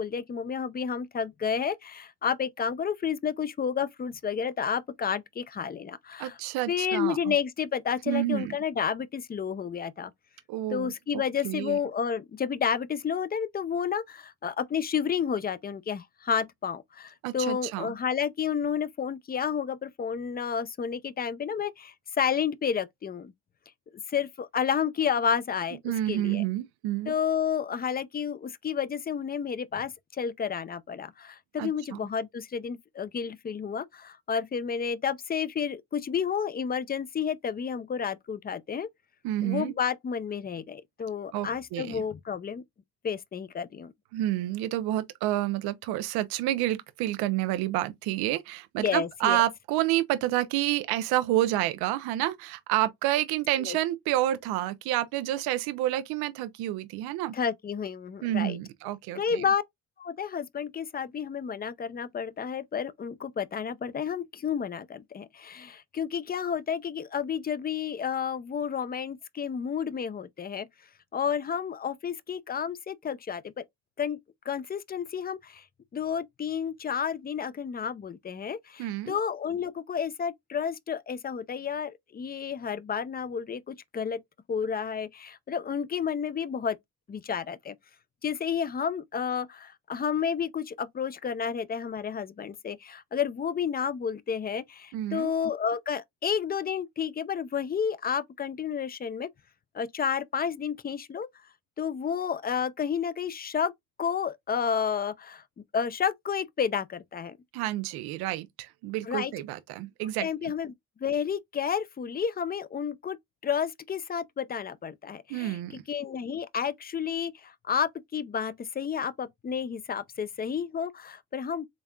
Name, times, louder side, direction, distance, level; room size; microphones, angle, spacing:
voice 1, 0.0-6.4 6.7-10.1 10.7-23.3 24.1-26.4 27.1-38.9 39.4-42.6 43.0-43.9 48.8-49.4 53.7-53.8 57.3-58.6 59.1-59.6 60.0-70.7 71.1-73.6 74.0-74.2 74.5-75.6 75.9-84.2 84.5-86.8 87.1-87.7 88.2-99.3 99.7-101.3 101.8-103.7 104.0-105.4 105.7-107.4 109.0-109.3 110.2-110.7 111.0-113.2 113.4-115.6 115.9-121.7, left 7 dB, 25° left, 0.4 m, -31 dB
voice 2, 6.2-7.3 8.1-8.5 10.5-10.9 11.4-11.8 17.2-17.9 25.8-27.1 31.6-32.0 39.2-39.7 41.3-42.0 44.1-57.3 58.2-59.4 78.8-79.2 94.9-95.3 107.5-110.5 115.3-115.8, right 14 dB, 90° right, 0.6 m, -29 dB
3.9 x 3.5 x 2.2 m
supercardioid pair, 70°, 37 cm